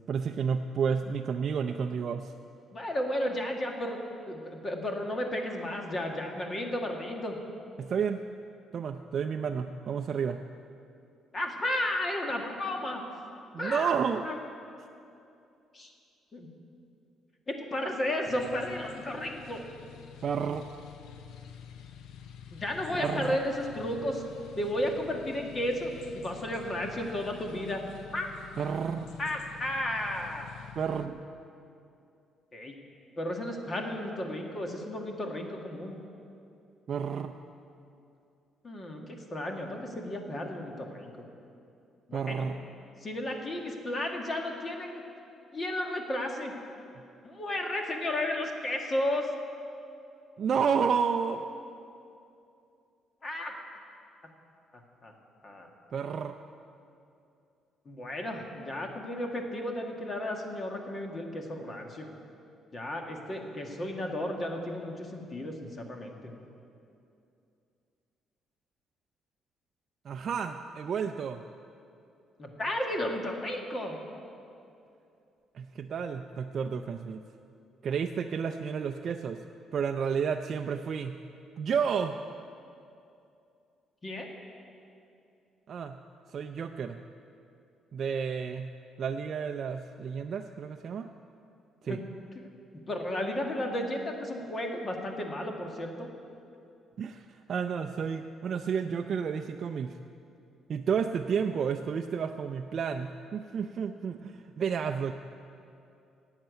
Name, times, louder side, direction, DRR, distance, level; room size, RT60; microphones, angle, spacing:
voice 1, 0.1-2.3 7.8-8.2 8.7-10.4 13.5-14.2 20.2-20.7 23.0-23.4 28.6-29.1 30.8-31.2 36.9-37.3 42.1-42.6 50.4-51.5 55.9-56.4 70.0-71.4 75.5-77.2 77.8-79.4 79.7-81.2 81.6-82.2 85.7-86.0 86.3-87.0 87.9-88.7 89.0-91.1 91.8-92.0 97.0-99.9 100.7-105.1, right 6 dB, 50° right, 4 dB, 0.4 m, -31 dB
voice 2, 2.7-4.0 4.3-7.4 11.3-13.0 13.6-14.0 14.2-14.4 15.7-15.9 16.3-16.5 17.5-19.6 22.5-24.2 24.6-27.8 28.1-28.3 29.2-30.5 32.5-32.7 33.2-36.0 38.6-41.1 42.1-42.5 43.0-45.0 45.5-46.5 47.2-49.3 53.2-53.5 55.0-55.1 55.4-55.7 57.8-62.1 62.7-66.1 72.4-74.0 84.0-84.3 91.9-92.0 92.3-92.5 92.9-96.1, left 1 dB, 30° left, 2 dB, 1.6 m, -33 dB
sound 1, 18.3-31.1, left 7 dB, 90° left, 0.8 m, -48 dB
12.0 x 8.0 x 9.2 m, 2.6 s
cardioid pair, 125°, 0 cm